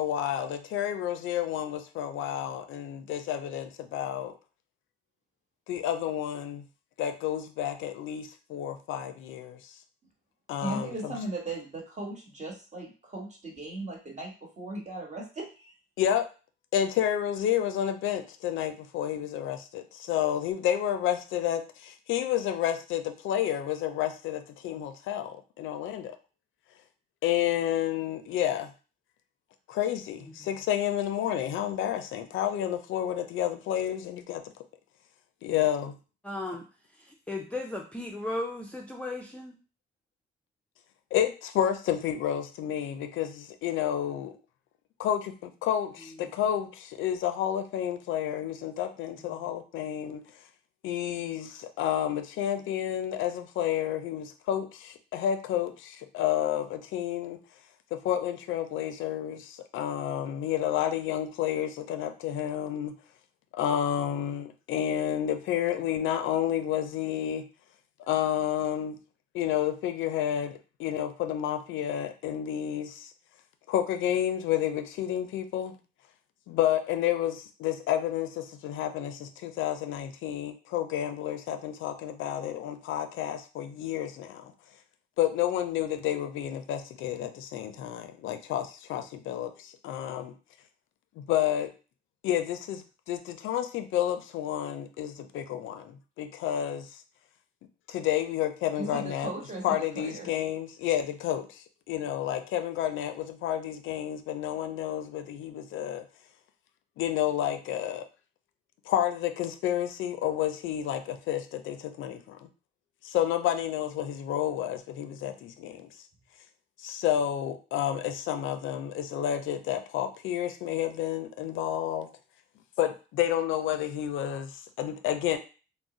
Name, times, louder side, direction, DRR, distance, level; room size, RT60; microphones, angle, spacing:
voice 1, 0.0-4.4 5.7-6.7 7.0-9.8 10.5-11.1 16.0-16.3 16.7-26.2 27.2-28.7 29.7-34.4 35.4-36.0 41.1-44.4 45.0-50.3 50.8-57.4 57.9-63.0 63.5-67.5 68.1-69.0 69.3-73.1 73.7-75.8 76.5-84.5 85.2-90.3 91.2-91.7 92.2-96.9 97.9-99.3 99.6-106.1 107.0-108.1 108.9-112.5 113.0-115.9 116.8-122.1 122.8-125.4, left 11 dB, 80° left, 8 dB, 0.4 m, -30 dB
voice 2, 10.6-15.7 98.8-100.3, right 2 dB, 35° right, -1 dB, 1.2 m, -37 dB
voice 3, 36.2-36.6 36.9-39.6 49.2-49.5, left 2 dB, 5° left, 0 dB, 0.4 m, -36 dB
2.4 x 2.0 x 3.7 m, 0.34 s
cardioid pair, 90°, 20 cm